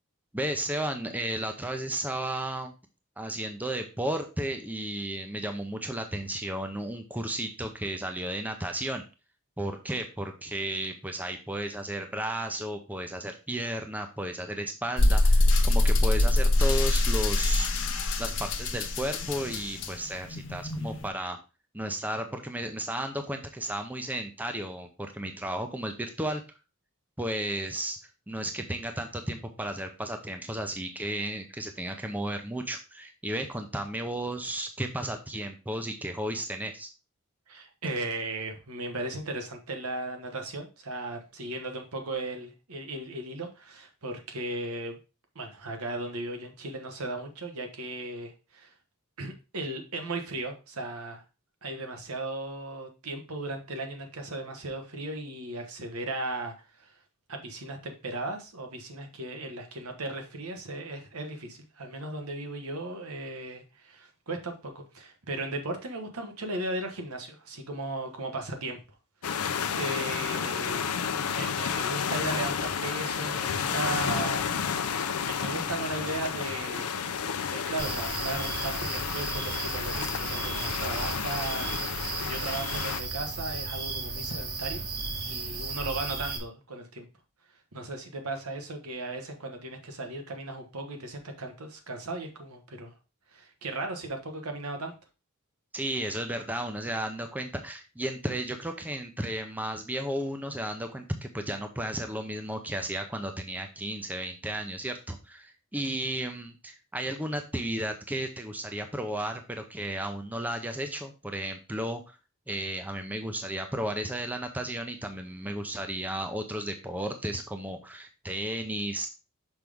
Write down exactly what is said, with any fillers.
Ve, Esteban, eh, la otra vez estaba haciendo deporte y me llamó mucho la atención un cursito que salió de natación. ¿Por qué? Porque pues ahí puedes hacer brazo, puedes hacer pierna, puedes hacer espalda, como que puedes hacer todos los las partes del cuerpo y pues te ejercitas como para no estar, porque me, me estaba dando cuenta que estaba muy sedentario, porque mi trabajo como es virtual, pues no es que tenga tanto tiempo para hacer pasatiempos así que, que se tenga que mover mucho. Y ve, contame vos qué pasatiempos y qué hobbies tenés. Eh, me parece interesante la natación, o sea, siguiéndote un poco el, el- el- el hilo, porque, bueno, acá donde vivo yo en Chile no se da mucho, ya que el, es muy frío, o sea, hay demasiado tiempo durante el año en el que hace demasiado frío y acceder a, a piscinas temperadas o piscinas que, en las que no te resfríes es, es- es difícil, al menos donde vivo yo. eh, Cuesta un poco. Pero en deporte me gusta mucho la idea de ir al gimnasio, así como, como pasatiempo. Eh, me, me gusta ir a levantar peso, me gusta, me, me gusta la idea de, de, claro, para estar más psicológico, lo psicológico, uno como trabaja, yo trabajo desde casa, es algo como muy sedentario y uno lo va notando con el tiempo. No sé si te pasa eso, que a veces cuando tienes que salir caminas un poco y te sientes cantas- cansado y es como, pero qué raro si tampoco he caminado tanto. Sí, eso es verdad, uno se va dando cuenta y entre, yo creo que entre más viejo uno se va dando cuenta que pues ya no puede hacer lo mismo que hacía cuando tenía quince, veinte años, ¿cierto? Y mm, ¿hay alguna actividad que te gustaría probar pero que aún no la hayas hecho? Por ejemplo, eh, a mí me gustaría probar esa de la natación y también me gustaría otros deportes como tenis.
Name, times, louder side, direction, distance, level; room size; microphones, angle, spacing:
voice 1, 0.3-2.7 3.2-9.0 9.6-17.7 18.2-21.4 21.7-26.4 27.2-28.0 28.3-36.9 95.7-112.2 112.5-119.1, right 1 dB, 10° right, 0.6 m, -34 dB
sound 1, 15.0-21.1, left 2 dB, 60° left, 0.9 m, -24 dB
voice 2, 37.5-45.0 45.3-48.7 49.2-51.2 51.6-57.0 57.3-68.8 69.7-71.0 71.3-74.5 75.3-76.9 77.5-84.8 85.2-87.1 87.7-92.9 93.3-94.9, right 2 dB, 80° right, 1.4 m, -36 dB
sound 2, 69.2-83.0, left 7 dB, 85° left, 0.6 m, -31 dB
sound 3, 77.8-86.4, right 3 dB, 45° right, 1.4 m, -35 dB
6.1 x 5.1 x 3.5 m
head